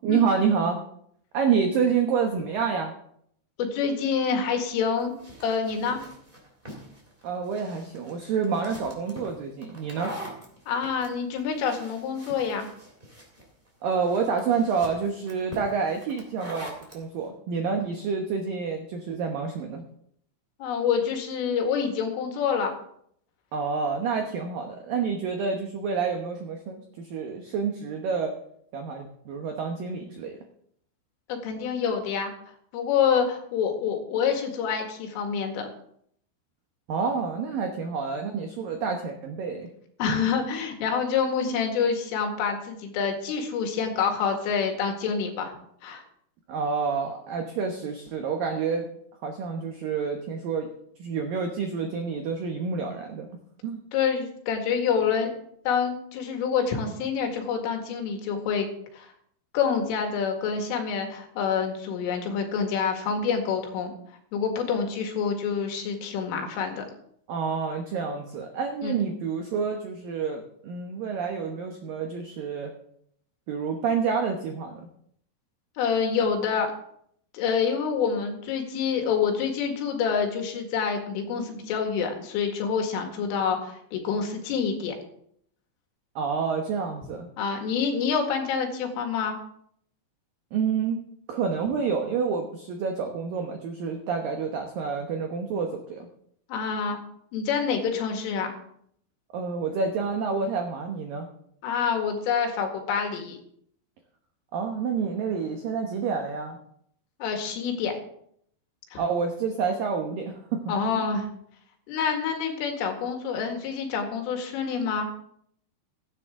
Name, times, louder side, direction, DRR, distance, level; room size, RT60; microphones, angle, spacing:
voice 1, 0.0-0.8 1.3-2.9 7.2-10.1 13.8-19.8 23.5-28.3 28.7-30.4 36.9-39.7 46.5-48.9 49.2-50.7 51.0-53.3 53.6-53.8 67.3-72.7 73.5-74.9 86.2-87.3 90.5-91.0 91.3-96.1 99.3-101.3 104.5-106.6 109.0-111.1, right 5 dB, 80° right, 4 dB, 2.0 m, -28 dB
voice 2, 3.6-5.1 5.4-6.0 10.7-12.7 20.6-22.7 31.3-32.3 32.7-35.7 40.0-45.5 45.8-46.0 53.9-55.3 55.7-58.7 58.9-59.1 59.5-63.9 64.3-66.8 68.8-69.0 75.8-76.7 77.3-85.0 87.4-89.4 96.5-97.0 97.3-98.5 101.6-103.4 107.2-107.9 108.9-109.0 110.7-111.3 111.9-115.1, left 6 dB, 80° left, 3 dB, 4.5 m, -27 dB
sound 1, 4.7-17.0, right 1 dB, 15° right, 2.4 m, -43 dB
16.0 x 12.0 x 3.7 m, 0.69 s
omnidirectional pair, 5.7 m